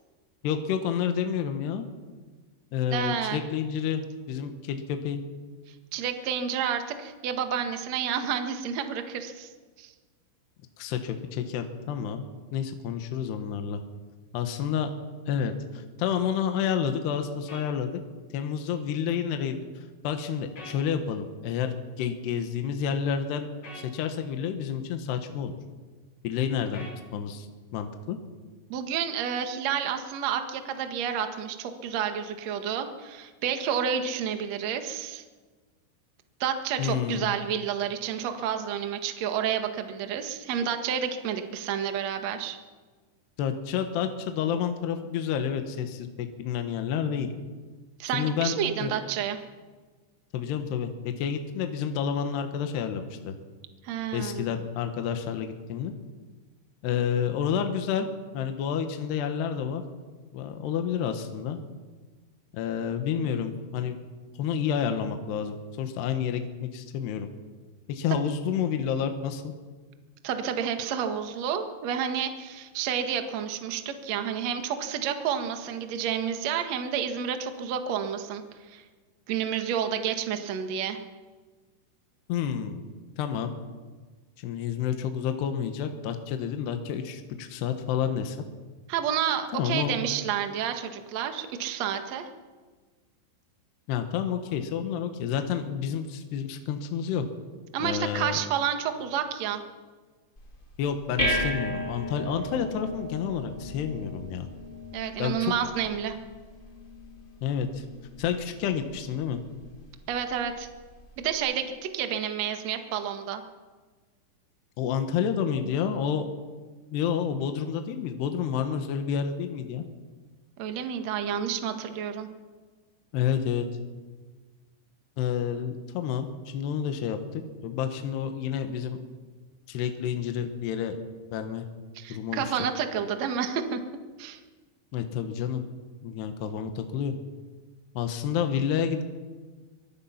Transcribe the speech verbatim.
Yok yok, onları demiyorum ya. Ee, De, çilekle inciri, bizim kedi köpeğin. çilekle incir artık ya babaannesine ya anneannesine bırakırız. Kısa çöpü çeker. Tamam. Neyse, konuşuruz onlarla. Aslında evet. Tamam, onu ayarladık. Ağustos'u ayarladık. Temmuz'da villayı nereye? Bak şimdi şöyle yapalım. Eğer ge- gezdiğimiz yerlerden seçersek villayı, bizim için saçma olur. Villayı nereden tutmamız mantıklı? Bugün e, Hilal aslında Akyaka'da bir yer atmış. Çok güzel gözüküyordu. Belki orayı düşünebiliriz. Datça çok Hmm. güzel villalar için. Çok fazla önüme çıkıyor. Oraya bakabiliriz. Hem Datça'ya da gitmedik biz seninle beraber. Datça, Datça, Dalaman tarafı güzel. Evet, sessiz, pek bilinen yerler değil. Sen Şimdi ben gitmiş miydin e, Datça'ya? tabii canım tabii. Fethiye'ye gittim de bizim Dalaman'ın arkadaş ayarlamıştı. Ha. Eskiden arkadaşlarla gittiğimde. Ee, oralar güzel. Yani doğa içinde yerler de var. Va- Olabilir aslında. Ee, bilmiyorum. Hani onu iyi ayarlamak lazım. Sonuçta aynı yere gitmek istemiyorum. Peki havuzlu mu villalar nasıl? Tabii tabii hepsi havuzlu ve hani şey diye konuşmuştuk ya hani hem çok sıcak olmasın gideceğimiz yer hem de İzmir'e çok uzak olmasın. Günümüz yolda geçmesin diye. Hmm, tamam. Şimdi İzmir'e çok uzak olmayacak. Datça dedin. Datça üç buçuk saat falan desem. Ha buna Tamam okey o. demişlerdi ya çocuklar üç saate. Ya tamam, okeyse onlar okey. Zaten bizim bizim sıkıntımız yok. Ama işte Kaş Ee, falan çok uzak ya. Yok, ben istemiyorum. Antalya, Antalya tarafını genel olarak sevmiyorum ya. Evet Ya çok, inanılmaz nemli. evet. Sen küçükken gitmiştin değil mi? Evet evet. Bir de şeyde gittik ya benim mezuniyet balomda. O Antalya'da mıydı ya? O yo, o Bodrum'da değil miydi? Bodrum, Marmaris, öyle bir yerde değil miydi ya? Öyle miydi? Ay, yanlış mı hatırlıyorum? Evet evet. Ee, tamam. Şimdi onu da şey yaptık. Bak şimdi o yine bizim çilekli inciri bir yere verme durumu oluşacak. Kafana takıldı değil mi? Evet tabii canım. Yani kafama takılıyor. Aslında villaya git.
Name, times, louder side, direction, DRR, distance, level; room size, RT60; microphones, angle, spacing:
voice 1, 0.4-1.9 2.7-5.2 10.8-12.2 12.5-13.8 14.3-14.9 15.3-18.0 18.3-19.6 20.0-23.5 23.7-25.6 26.2-27.5 27.7-28.2 36.8-37.3 43.4-47.3 48.1-48.9 50.3-53.3 54.1-55.9 56.8-58.1 58.3-59.8 60.3-61.6 62.5-64.0 64.4-67.3 67.9-69.4 82.3-82.8 83.2-83.5 84.4-88.4 89.5-90.0 93.9-97.2 97.8-98.4 100.8-104.5 105.2-105.5 107.4-107.8 108.2-109.4 114.8-116.3 116.9-119.8 123.1-123.7 125.2-129.0 129.7-131.0 131.3-131.7 132.1-132.5 134.9-135.6 136.0-137.1 137.9-139.0, left 8 dB, 70° left, 7 dB, 3.1 m, -29 dB
voice 2, 2.9-3.4 5.9-9.5 9.8-9.9 28.7-35.2 36.4-42.6 48.0-49.4 53.8-54.5 68.1-68.2 70.2-78.8 79.3-81.0 88.9-92.3 97.7-99.6 104.9-106.2 110.1-110.7 111.2-113.4 120.6-122.3 131.9-133.8 134.2-134.4, right 8 dB, 65° right, 7 dB, 1.7 m, -30 dB
sound 1, 17.5-17.7 20.6-20.8 23.6-23.9 26.7-27.0, left 2 dB, 50° left, 6.2 m, -43 dB
sound 2, 100.4-111.3, equal, 30° left, 0.9 m, -36 dB
23.5 x 20.0 x 5.9 m, 1.4 s
omnidirectional pair, 5.6 m